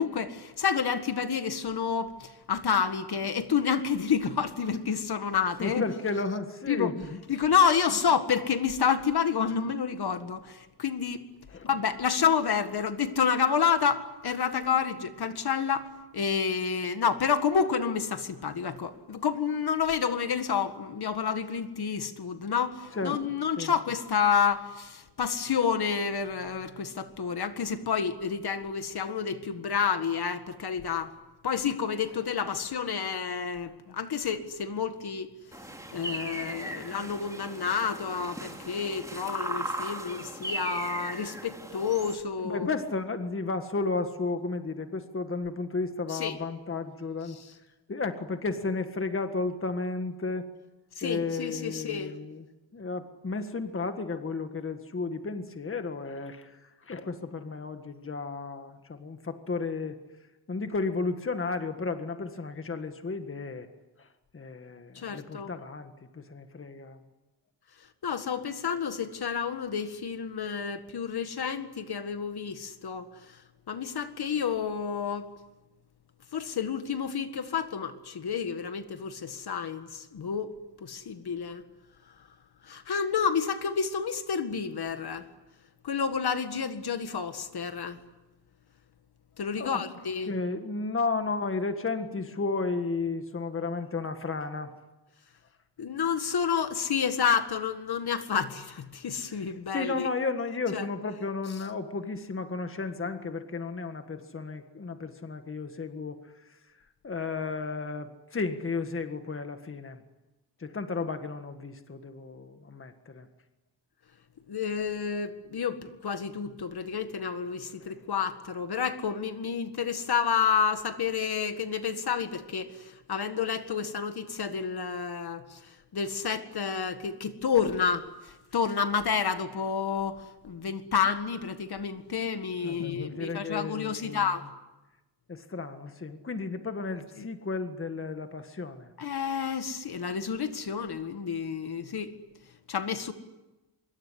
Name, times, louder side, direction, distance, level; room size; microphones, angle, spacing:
voice 1, 0.0-5.8 6.7-6.9 7.3-11.2 11.6-31.1 31.4-35.3 35.9-42.7 46.1-46.3 51.0-52.1 65.0-65.5 68.0-73.1 73.7-75.3 76.3-80.5 80.8-81.6 82.6-85.3 85.8-88.0 89.4-90.3 95.8-100.1 100.7-100.9 114.5-134.5 137.2-137.3 139.0-142.1 142.7-143.1, left 7 dB, 60° left, 1.8 m, -29 dB
voice 2, 5.6-7.2 7.9-8.0 11.5-11.7 22.9-23.2 23.6-23.7 42.4-47.4 47.9-50.5 51.0-52.5 52.7-60.0 60.5-63.7 64.0-64.1 64.3-67.0 89.6-89.8 90.3-94.7 99.3-99.4 99.7-106.2 107.0-110.0 110.6-113.3 132.6-134.4 135.3-138.9, left 4 dB, 30° left, 1.7 m, -33 dB
sound 1, 35.5-42.2, right 1 dB, 5° right, 3.3 m, -38 dB
25.5 x 23.0 x 10.0 m
wide cardioid pair, 165°, 43 cm